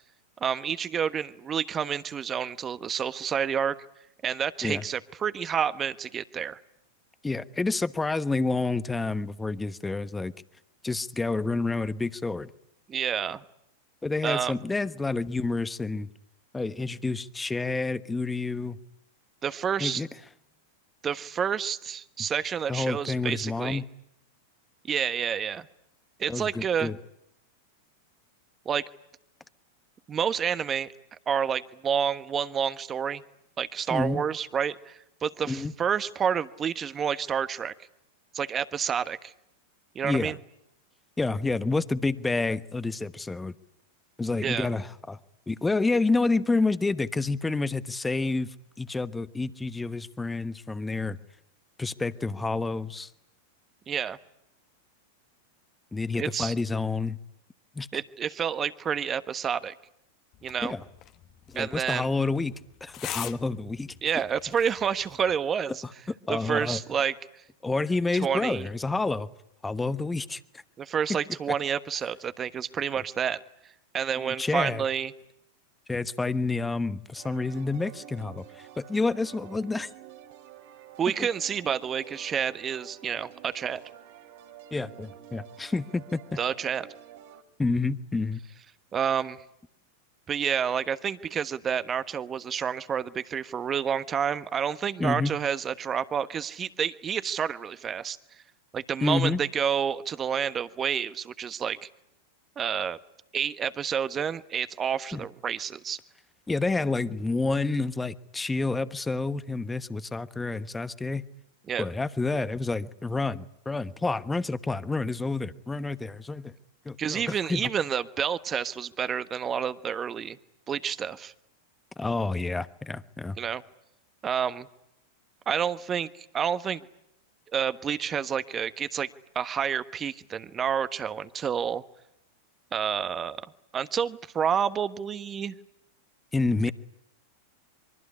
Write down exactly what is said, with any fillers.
Um, Ichigo didn't really come into his own until the Soul Society arc, and that takes yeah. a pretty hot minute to get there. Yeah, it is surprisingly long time before it gets there. It's like just a guy would run around with a big sword. Yeah. But they had um, some, there's a lot of humorous and like, introduced Chad, Uryu. The first, the first section of that show is basically, yeah, yeah, yeah. It's like good, a, good. like most anime are like long, one long story, like Star mm-hmm. Wars, right? But the mm-hmm. first part of Bleach is more like Star Trek. It's like episodic. You know what yeah. I mean? Yeah, yeah. What's the big bag of this episode? It's like yeah. you gotta. Uh, well, yeah, you know what? He pretty much did that because he pretty much had to save each other, each each of his friends from their prospective hollows. Yeah. And then he had it's, to fight his own. It it felt like pretty episodic, you know. Yeah. Yeah, and what's then, the hollow of the week? The hollow of the week. Yeah, that's pretty much what it was. The uh, first like. Or he made brother. It's a hollow. Hollow of the week. The first like twenty episodes, I think, is pretty much that. And then when Chad. finally, Chad's fighting the um for some reason the Mexican hollow. But you know what? That's what. what the... We couldn't see, by the way, because Chad is you know a Chad. Yeah, yeah. The Chad. Mm-hmm, mm-hmm. Um, but yeah, like I think because of that, Naruto was the strongest part of the big three for a really long time. I don't think Naruto mm-hmm. has a dropout because he they he gets started really fast. Like the moment mm-hmm. they go to the land of waves, which is like uh, eight episodes in, it's off to the races. Yeah, they had like one like chill episode, him messing with Sakura and Sasuke. Yeah. But after that, it was like run, run, plot, run to the plot, run. It's over there, run right there, it's right there. Because even even the Bell test was better than a lot of the early Bleach stuff. Oh yeah, yeah, yeah. You know, um, I don't think I don't think. Uh, Bleach has like a gets like a higher peak than Naruto until uh until probably in mid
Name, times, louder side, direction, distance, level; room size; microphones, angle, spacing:
voice 1, 0.4-3.8 4.2-6.6 12.9-13.4 14.2-14.5 19.4-20.0 21.0-23.8 24.9-25.7 26.2-26.9 28.6-28.9 30.1-30.9 31.3-33.2 33.6-37.7 38.3-39.3 39.9-40.3 44.4-44.7 53.9-54.2 56.2-56.5 57.9-59.7 60.4-60.7 61.5-62.1 64.0-65.8 66.3-67.1 68.1-68.7 70.8-73.4 73.9-75.1 81.0-83.8 86.4-86.9 88.9-89.4 90.3-98.2 98.7-101.9 102.6-103.0 103.3-106.0 111.7-111.8 117.0-120.4 120.7-121.3 123.4-123.6 124.2-124.7 125.5-126.8 127.5-129.1 129.3-131.8 132.7-133.4 133.7-135.6, right 7 dB, 25° right, 1.3 m, -29 dB
voice 2, 7.2-10.3 10.8-12.5 14.0-16.1 16.5-18.8 19.8-20.1 22.7-23.9 26.3-27.0 33.9-34.2 35.4-35.7 40.0-40.3 41.2-43.5 44.2-45.2 45.5-51.2 51.8-53.1 55.9-57.2 57.7-57.9 60.6-60.8 61.5-63.9 66.1-66.8 67.6-69.3 69.6-70.4 74.2-74.8 75.9-79.9 84.7-86.4 87.6-88.4 95.0-95.3 99.0-99.4 105.1-105.2 106.5-111.2 111.8-116.5 116.8-117.7 122.0-123.4 136.3-136.7, left 3 dB, 10° left, 1.2 m, -29 dB
sound 1, 60.3-65.4, left 13 dB, 40° left, 1.4 m, -43 dB
sound 2, 77.1-87.4, right 12 dB, 60° right, 2.7 m, -49 dB
25.0 x 23.5 x 9.8 m
hypercardioid pair, 95°, 0 cm